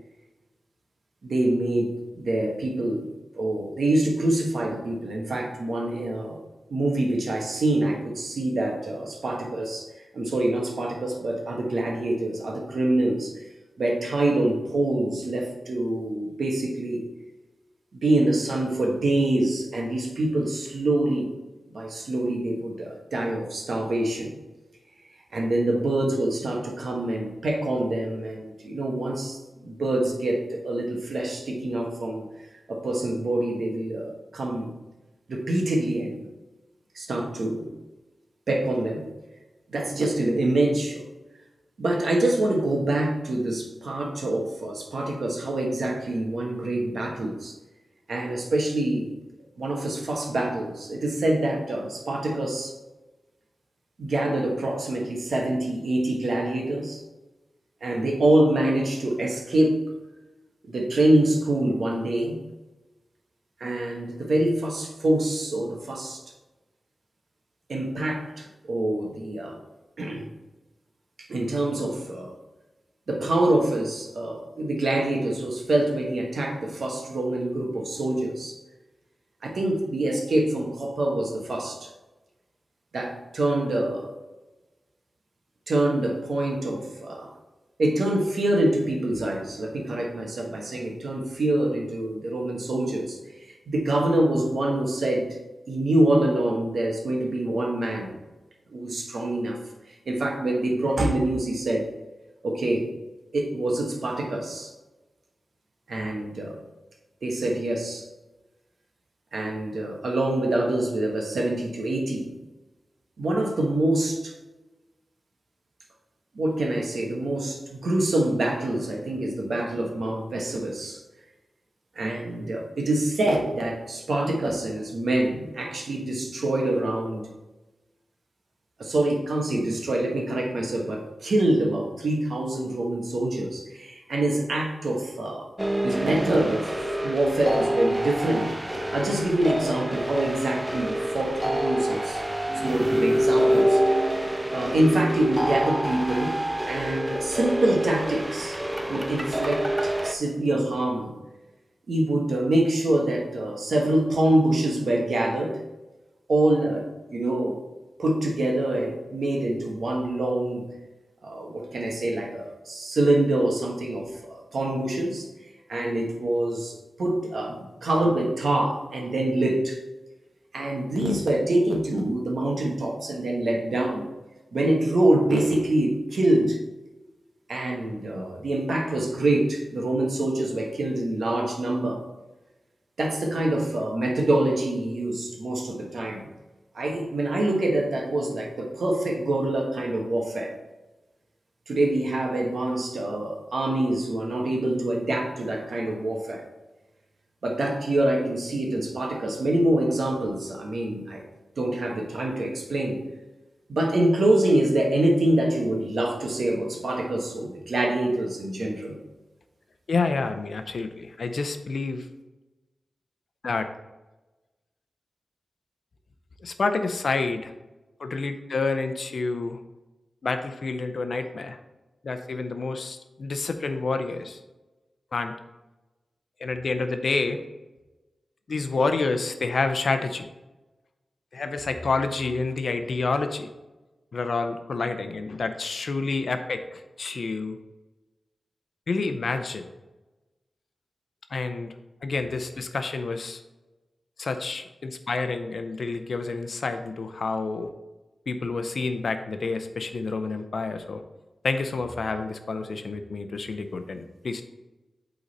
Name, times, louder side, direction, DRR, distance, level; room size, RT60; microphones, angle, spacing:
voice 1, 1.2-3.1 3.3-6.4 6.7-9.9 10.1-13.3 13.8-17.0 17.9-21.3 21.7-24.4 25.3-32.3 32.7-34.7 35.3-36.2 36.9-37.7 38.5-39.1 39.7-41.0 41.8-47.5 48.1-49.1 49.6-52.7 54.0-57.0 57.8-59.8 60.7-62.4 63.6-66.2 67.7-69.6 70.0-70.2 71.3-72.3 73.1-78.6 79.4-81.9 82.9-84.0 85.7-87.3 87.8-93.2 93.7-95.3 95.7-98.2 98.7-99.6 100.0-101.8 102.4-102.8 103.3-104.7 105.9-106.5 107.2-108.0 109.3-112.3 113.2-114.3 116.3-121.0 121.9-127.3 128.8-135.5 135.8-136.7 137.0-142.2 142.6-143.8 144.5-146.4 146.7-148.6 148.9-151.1 151.9-155.6 156.3-156.8 157.1-157.6 158.0-160.6 161.2-165.3 165.7-169.8 170.5-174.1 174.5-176.6 177.5-182.0 183.0-186.3 186.7-190.5 191.7-196.4 197.4-201.2 201.6-203.0 203.7-209.0, right 1 dB, 75° right, 0 dB, 1.3 m, -25 dB
sound 1, 135.6-150.1, right 1 dB, 15° right, 0.5 m, -26 dB
voice 2, 209.9-212.1 213.4-213.7 216.4-217.5 218.0-219.6 220.2-221.6 222.0-224.4 225.1-225.3 226.4-227.4 228.5-230.3 231.3-233.5 234.1-237.6 238.9-239.6 241.3-241.8 242.0-243.4 244.2-247.7 248.3-251.0 251.4-254.4, left 3 dB, 65° left, 8 dB, 0.6 m, -28 dB
8.1 x 3.9 x 4.1 m, 1.1 s
wide cardioid pair, 100°, 0 cm